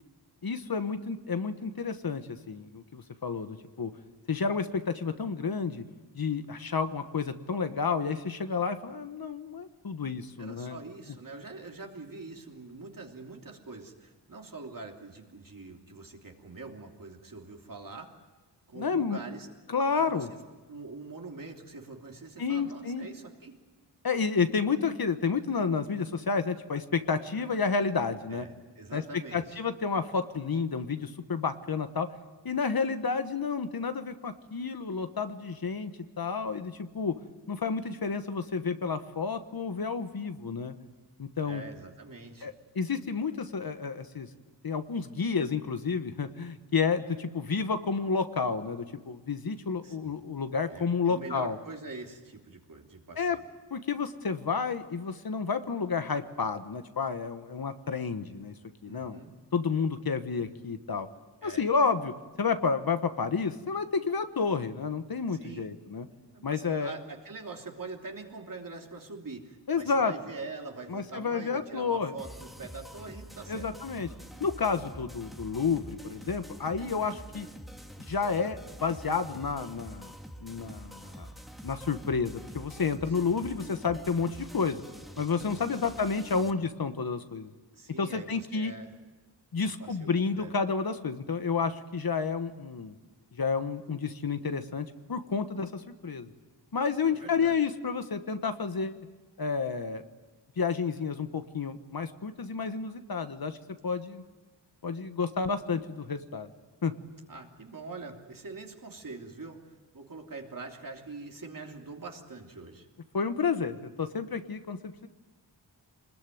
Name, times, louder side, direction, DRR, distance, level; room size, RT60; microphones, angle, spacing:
voice 1, 0.4-3.9 4.3-5.8 6.1-10.8 18.7-19.2 19.7-20.3 22.4-23.1 24.0-28.5 28.9-29.0 29.3-32.1 32.4-35.9 36.2-37.1 37.5-40.7 41.2-41.6 42.4-44.3 44.6-51.6 53.2-53.4 53.7-58.5 58.8-59.2 59.5-61.1 61.4-62.1 62.4-66.1 66.4-66.9 69.7-70.1 70.9-72.1 73.5-74.1 74.4-77.5 78.1-80.1 80.4-81.3 81.6-84.8 85.2-87.5 88.0-88.7 89.5-93.0 93.4-96.3 96.7-99.0 99.4-100.0 100.6-103.6 103.8-104.2 104.8-106.5 106.8-106.9 113.1-115.1, left 5 dB, 55° left, 9 dB, 1.3 m, -30 dB
voice 2, 10.4-18.1 18.7-19.5 20.0-20.3 20.7-23.6 28.3-29.6 41.4-42.5 49.8-50.1 50.7-53.4 58.8-59.3 61.4-61.6 65.3-65.7 66.3-73.7 83.1-83.5 85.7-86.0 87.7-88.9 89.6-90.5 97.1-97.6 107.3-109.6 109.9-112.9, right 3 dB, 50° right, 1 dB, 3.0 m, -44 dB
sound 1, 72.2-86.5, equal, ahead, 1.6 m, -46 dB
26.0 x 20.5 x 9.3 m, 1.2 s
wide cardioid pair, 115°, 43 cm